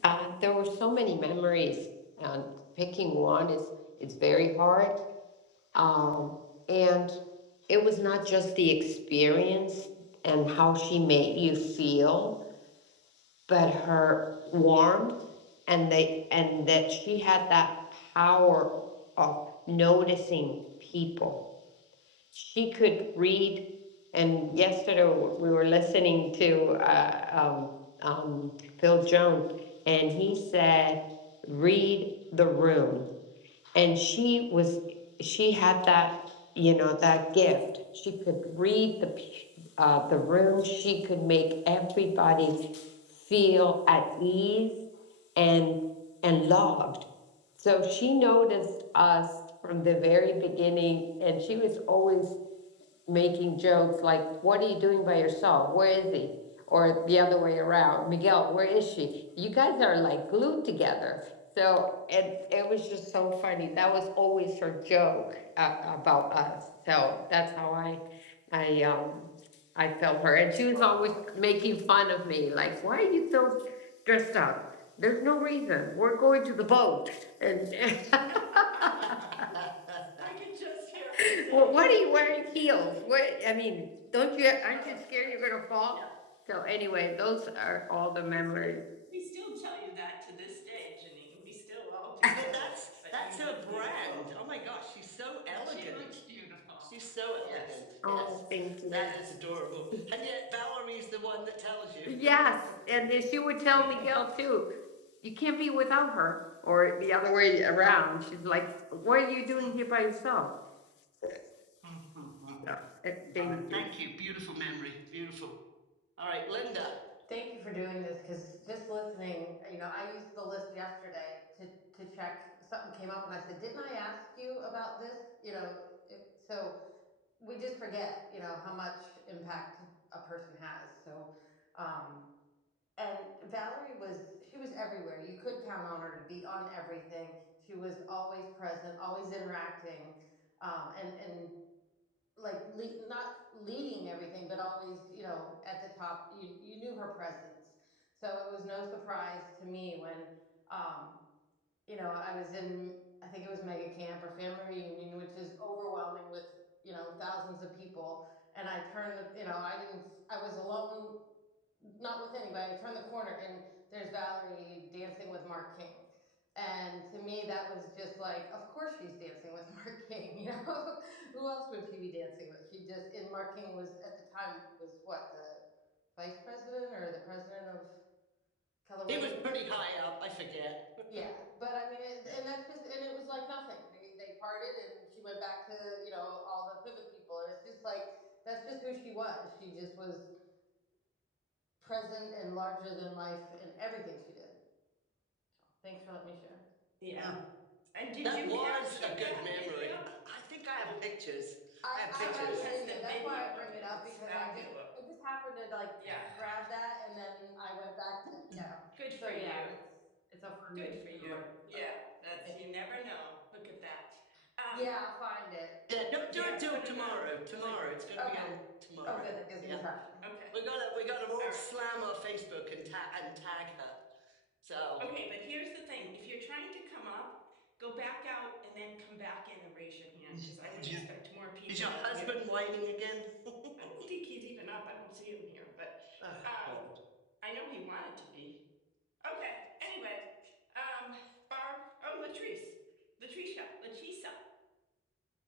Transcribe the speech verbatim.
Uh, there were so many memories, and picking one is it's very hard. Um, and it was not just the experience and how she made you feel, but her warmth, and they and that she had that power of noticing people. She could read, and yesterday we were listening to uh, um, um, Phil Jones, and he said, read the room. And she was, she had that, you know, that gift. She could read the uh, the room. She could make everybody feel at ease and and loved. So she noticed us from the very beginning, and she was always making jokes like, what are you doing by yourself? Where is he? Or the other way around, Miguel, where is she? You guys are like glued together. So it, it was just so funny. That was always her joke uh, about us. So that's how I I um I felt her. And she was always making fun of me, like, why are you so dressed up? There's no reason. We're going to the boat. And I can just hear her. Well, what are you wearing heels? What I mean, don't you aren't you scared you're gonna fall? Yeah. So anyway, those are all the memories. We still tell you that to this day, Janine. We still all do. Well, that's that's her brand. Oh my gosh, she's so elegant. She looks beautiful. She's so elegant. Yes. Oh, yes. Thank you. That is adorable. And yet Valerie's the one that tells you. Yes, and then she would tell Miguel too. You can't be without her, or the other way around. She's like, "What are you doing here by yourself?" Mm-hmm. So, thank you. Thank you. Beautiful memory. Beautiful. All right, Linda. Thank you for doing this, because just listening, you know, I used the list yesterday to, to check. Something came up and I said, didn't I ask you about this? You know, it, so we just forget, you know, how much impact a person has. So, um, and Valerie was, she was everywhere. You could count on her to be on everything. She was always present, always interacting, um, and, and, like le- not leading everything, but always, you know, at the top, you, you knew her presence. So it was no surprise to me when, um, you know, I was in, I think it was Mega Camp or Family Reunion, which is overwhelming with, you know, thousands of people. And I turned the, you know, I didn't, I was alone, not with anybody. I turned the corner and there's Valerie dancing with Mark King. And to me, that was just like, of course she's dancing with Mark King, you know? Who else would she be dancing with? She just, and Mark King was, at the time, was what, the vice president or the president of Keller Williams? He was pretty high up, I forget. Yeah, but I mean, it, and that's just, and it was like nothing. They they parted and she went back to, you know, all the Pivot people. And it's just like, that's just who she was. She just was present and larger than life in everything she did. Thanks for letting me share. Yeah. And did that you was a good memory. Video? I think I have pictures. I, I have pictures. I have the That's why I bring it up, because I just, it just happened to like yeah. grab that, and then I went back to, yeah. Good for so, you. Yeah, it's, it's a fun Good for you. Yeah, that's, you never know. Look at that. Um, yeah, I'll find it. Yeah, don't do yeah, it till tomorrow. Tomorrow. It's going to okay. be on tomorrow. Oh, good. That gives me yeah. impression. Okay. We got to we got to all right. slam our Facebook and, ta- and tag her. So. Okay, but here's the thing. If you're trying to come up, go back out and then come back in and raise your hand, because I would expect more people. Is your husband whining again? I don't think he's even up. I don't see him here, but um, I know he wanted to be. Okay, anyway, um, Barb, oh, Latrice, Latricia, Latricia.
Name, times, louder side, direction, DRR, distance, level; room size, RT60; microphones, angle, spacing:
voice 1, 0.0-1.8 2.2-2.5 2.8-3.6 4.0-4.9 5.7-6.3 6.7-7.2 7.7-9.9 10.2-12.3 13.5-15.1 15.7-18.8 19.2-19.4 19.7-21.4 22.4-23.5 24.1-27.7 28.0-28.5 28.8-29.4 29.9-31.0 31.4-32.0 32.3-33.0 33.7-34.7 35.2-36.1 36.6-37.6 37.9-39.4 39.8-42.8 43.3-44.7 45.4-45.8 46.2-47.0 47.6-48.7 48.9-49.3 49.6-52.3 53.1-56.3 56.7-59.1 59.4-61.2 61.6-66.6 66.9-68.0 68.5-69.2 69.8-73.5 74.1-74.6 75.0-78.2 78.6-78.9 81.2-83.8 84.1-84.8 85.1-86.0 86.5-88.8 92.2-92.3 98.0-99.1 102.1-102.5 102.9-104.6 105.2-106.4 106.7-108.6 108.9-110.5 111.2-111.4 112.7-112.8 113.0-113.8, left 4 dB, 65° left, 9 dB, 0.3 m, -26 dB
voice 2, 70.7-71.2 78.8-79.1 79.5-80.3 92.4-96.0 96.8-102.1 102.9-103.0 108.5-108.8 109.5-109.7 111.8-112.6 113.4-115.5 116.2-117.0 179.1-180.7 182.3-182.4 197.2-197.3 198.2-200.0 200.3-202.1 202.4-202.5 206.1-206.2 208.3-208.6 215.9-218.5 218.9-219.2 219.6-219.8 220.5-223.9 224.6-225.0 230.3-231.0 231.7-233.2 234.0-234.1 236.2-236.8, right 3 dB, 85° right, 4 dB, 0.6 m, -40 dB
voice 3, 78.7-79.1 80.2-82.5 82.8-83.0 84.7-85.6 85.9-86.1 89.1-92.6 93.0-94.2 95.5-96.9 97.4-97.8 99.0-99.2 103.7-104.4 197.0-197.3 197.9-200.1 200.8-201.0 202.2-203.9 204.3-204.9 206.0-206.3 209.0-209.7 210.7-214.2 214.6-214.8 216.3-217.2 217.5-218.2 220.2-220.5 221.4-221.8 225.0-227.2 227.5-232.3 233.8-236.8 237.4-238.6 239.2-242.7 243.2-244.3, right 1 dB, 55° right, 1 dB, 0.8 m, -45 dB
voice 4, 117.3-121.7 121.9-126.2 126.5-126.7 127.4-131.5 131.7-132.2 133.0-137.3 137.6-140.1 140.6-141.5 142.4-147.6 148.2-150.3 150.7-151.1 151.9-152.9 153.2-156.4 156.8-160.0 160.3-161.1 161.8-163.6 163.9-166.0 166.6-175.6 176.2-178.0 178.9-179.4 181.1-187.0 187.3-188.0 188.5-190.2 191.8-194.5 195.8-196.6 201.8-204.6 204.9-205.9 206.4-208.8 209.2-209.7 210.4-210.9 211.2-211.5 212.4-212.5 214.7-215.7 218.2-218.5 219.0-220.2, left 1 dB, 5° left, -2 dB, 0.7 m, -43 dB
3.7 x 3.2 x 3.7 m, 1.0 s
head